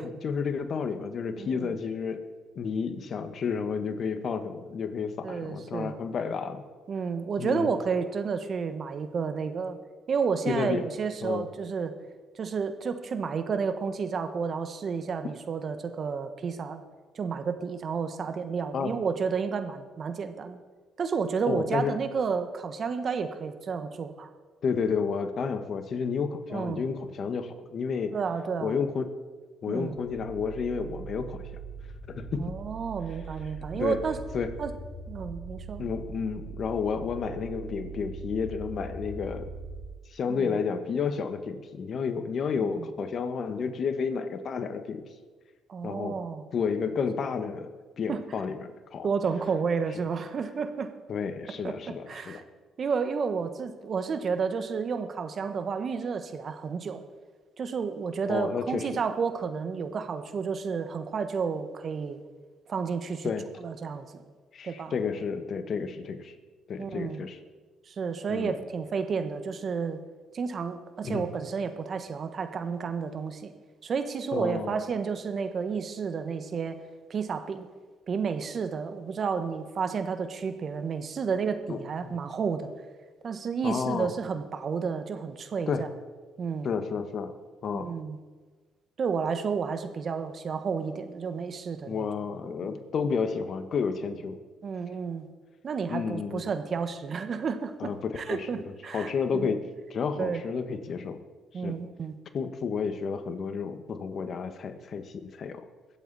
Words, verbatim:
就是这个道理嘛，就是披萨其实你想吃什么你就可以放什么，你就可以撒什么，当然很百搭的。嗯，我觉得我可以真的去买一个那个，因为我现在有些时候就是、嗯、就是就去买一个那个空气炸锅，然后试一下你说的这个披萨，就买个底，然后撒点料、啊，因为我觉得应该蛮蛮简单的。但是我觉得我家的那个烤箱应该也可以这样做吧。对对对，我刚想说，其实你有烤箱、嗯、你就用烤箱就好了，因为我用空、啊啊、我用空气炸锅是因为我没有烤箱。哦，明白明白，因为但是但是嗯，您说。嗯嗯，然后我我买那个饼饼皮也只能买那个相对来讲比较小的饼皮，你要有你要有烤箱的话，你就直接可以买个大点的饼皮，哦、然后做一个更大的饼放里面烤。多种口味的是吧？对，是的，是的，是的。因为因为我自我是觉得就是用烤箱的话，预热起来很久。就是我觉得空气炸锅可能有个好处，就是很快就可以放进去去煮了，这样子，对吧？这个是对，这个是这个是对、嗯，这个确实是，所以也挺费电的。就是经常，而且我本身也不太喜欢太干干的东西，嗯、所以其实我也发现，就是那个意式的那些披萨饼，比美式的，我不知道你发现它的区别没？美式的那个底还蛮厚的，但是意式的是很薄的，就很脆这样。嗯，是的，是的，是的。哦、嗯，对我来说，我还是比较喜欢厚一点的，就美式的那种。我都比较喜欢，各有千秋。嗯嗯，那你还不、嗯、不是很挑食？呃，不挑食，好吃的都可以，只要好吃都可以接受。是，嗯嗯，出出国也学了很多这种不同国家的菜菜系菜肴。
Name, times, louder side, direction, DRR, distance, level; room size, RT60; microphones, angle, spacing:
voice 1, 0.0-2.2 2.5-6.6 7.4-7.7 10.5-10.9 11.2-11.5 18.7-18.9 21.5-21.9 24.6-28.1 28.6-29.1 29.6-31.4 32.1-32.5 33.7-34.0 34.3-34.5 35.8-39.5 40.1-45.0 45.8-46.2 46.5-49.1 51.1-52.4 58.3-59.0 63.2-63.5 64.5-66.3 66.7-67.4 68.3-68.6 71.0-71.3 74.3-74.8 81.7-82.2 83.6-84.1 85.7-85.8 86.6-87.3 87.6-87.9 91.9-94.4 95.9-96.5 97.8-99.6 99.9-101.2 101.6-101.8 102.3-105.6, left 5 dB, 55° left, 8 dB, 1.4 m, -31 dB
voice 2, 1.4-1.8 5.2-5.9 6.9-9.8 10.1-11.9 12.4-16.8 17.1-20.6 21.0-24.3 26.5-26.8 28.1-28.8 29.7-30.0 32.4-34.2 34.6-34.7 35.1-35.8 40.3-40.6 42.6-42.9 45.7-46.4 48.1-48.2 49.0-50.9 51.6-51.8 52.1-52.4 52.8-57.0 57.6-62.2 62.7-63.3 63.6-64.1 64.6-64.9 66.8-67.2 67.9-70.0 70.3-73.5 73.8-76.8 77.1-77.7 78.1-82.7 83.2-85.9 86.4-86.7 87.7-88.2 89.0-92.1 92.6-92.7 94.6-95.3 95.6-99.5 100.2-100.4 101.5-102.1, right 5 dB, 50° right, 9 dB, 1.3 m, -31 dB
sound 1, 29.8-39.8, right 4 dB, 80° left, 2.3 m, -41 dB
22.5 x 8.0 x 4.2 m, 1.4 s
supercardioid pair, 70°, 0 cm